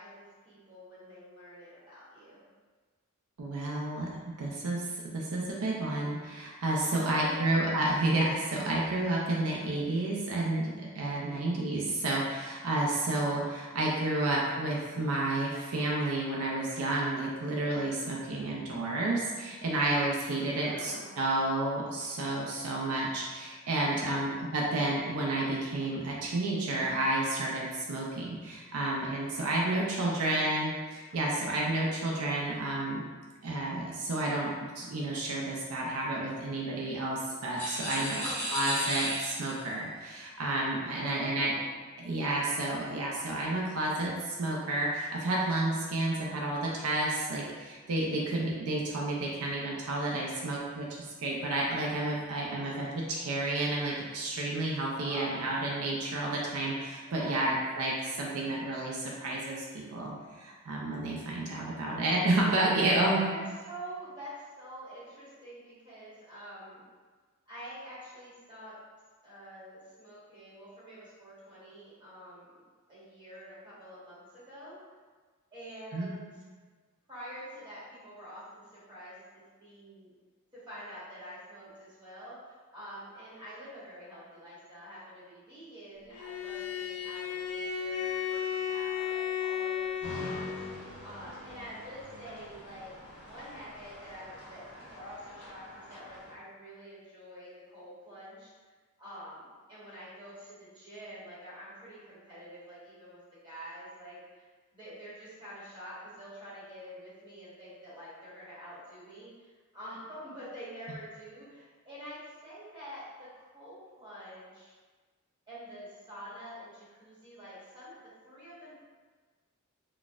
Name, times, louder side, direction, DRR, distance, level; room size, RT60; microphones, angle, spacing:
voice 1, 0.0-2.5 7.0-7.5 11.0-11.4 20.5-21.3 24.0-24.2 29.6-30.1 31.1-31.3 38.0-38.5 40.8-41.7 48.1-48.4 52.4-52.7 55.0-55.4 57.1-57.4 63.2-63.4 63.6-66.9 67.5-68.7 69.2-72.6 72.9-74.8 75.5-76.3 77.1-78.6 78.9-79.2 79.6-80.1 80.5-92.9 93.2-98.5 99.0-104.4 104.7-114.7 115.5-117.9 118.2-118.7, equal, 20° right, -10 dB, 1.4 m, -47 dB
voice 2, 3.4-4.1 4.4-33.0 33.4-38.2 38.5-41.5 42.0-63.2 75.9-76.2, right 2 dB, 85° right, -3 dB, 0.5 m, -31 dB
sound 1, 37.6-39.7, equal, 10° left, 1.4 m, -34 dB
Bowed string instrument, 86.1-90.9, left 9 dB, 80° left, 0.4 m, -34 dB
sound 2, 90.0-96.3, equal, 35° right, 1.1 m, -46 dB
4.1 x 2.2 x 2.3 m, 1.4 s
head